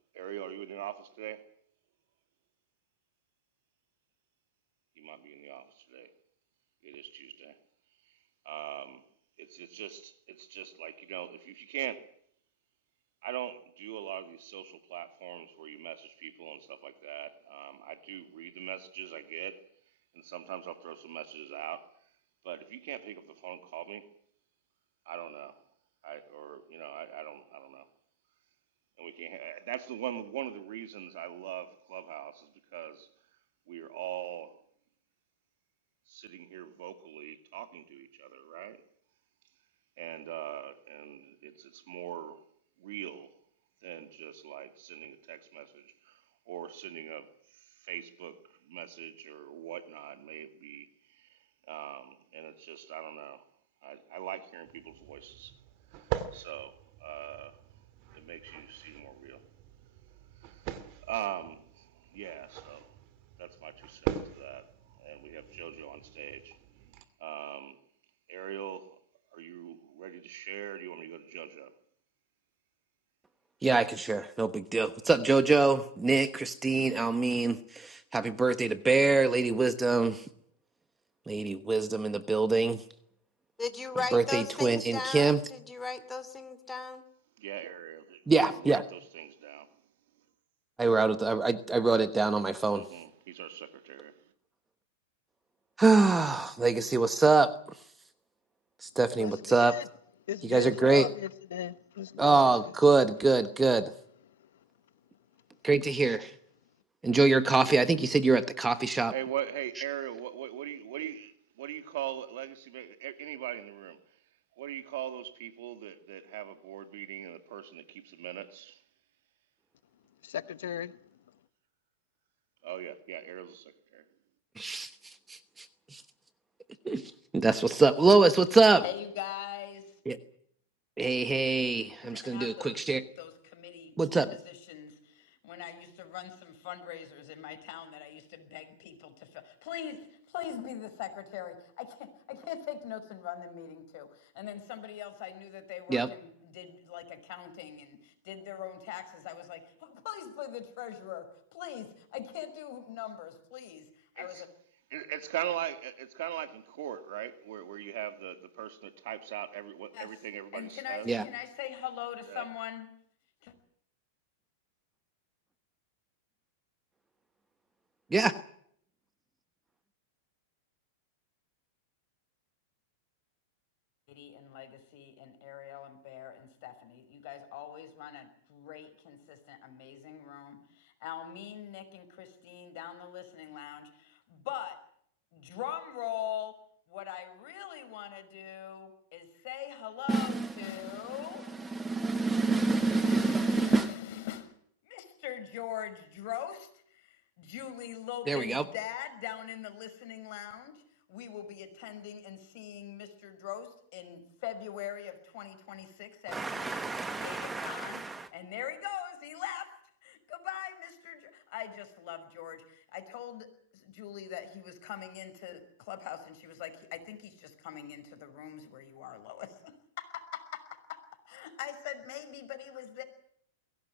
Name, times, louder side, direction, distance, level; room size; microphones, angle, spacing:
voice 1, 0.1-1.5 5.0-6.1 6.8-7.6 8.4-9.0 9.4-12.1 13.2-19.6 20.1-21.9 22.4-24.1 25.1-25.6 26.0-27.9 29.0-33.1 33.7-34.6 36.1-38.8 40.0-42.4 42.8-43.4 43.8-53.5 53.8-55.5 56.0-57.6 58.1-59.4 60.4-60.7 61.0-62.9 63.4-64.7 65.0-66.6 67.2-67.8 68.3-69.0 69.3-71.7 87.4-89.7 92.6-94.3 109.1-114.0 114.6-118.8 122.6-124.0 154.2-154.5 154.9-161.2 162.3-162.4, right 12 dB, 65° right, 2.4 m, -41 dB
sound 1, 54.6-67.0, right 11 dB, 45° right, 2.5 m, -42 dB
voice 2, 73.6-80.2 81.3-82.8 84.1-85.4 88.3-88.8 90.8-92.8 95.8-97.5 98.8-99.7 100.5-101.1 102.2-103.9 105.6-106.3 107.0-109.1 124.6-126.0 126.8-128.8 130.1-130.2 131.0-133.0 134.0-134.3 145.9-146.1 161.1-161.2 168.1-168.3 190.1-190.3 191.7-193.9 198.3-198.6 206.3-208.3, right 3 dB, 10° right, 1.1 m, -25 dB
voice 3, 83.6-87.1, left 4 dB, 10° left, 2.7 m, -36 dB
voice 4, 99.2-99.9 100.3-102.5 120.2-121.0, left 11 dB, 80° left, 0.9 m, -36 dB
voice 5, 128.8-129.9 132.1-132.8 133.1-134.0 134.3-154.5 159.9-160.1 160.5-162.9 163.4-163.5 174.1-184.8 185.3-186.6 186.9-194.5 194.8-200.8 201.1-209.7 210.0-213.5 213.7-220.6 220.9-221.0 221.3-223.0, left 11 dB, 55° left, 5.8 m, -42 dB
22.5 x 17.5 x 9.0 m
supercardioid pair, 145°, 0 cm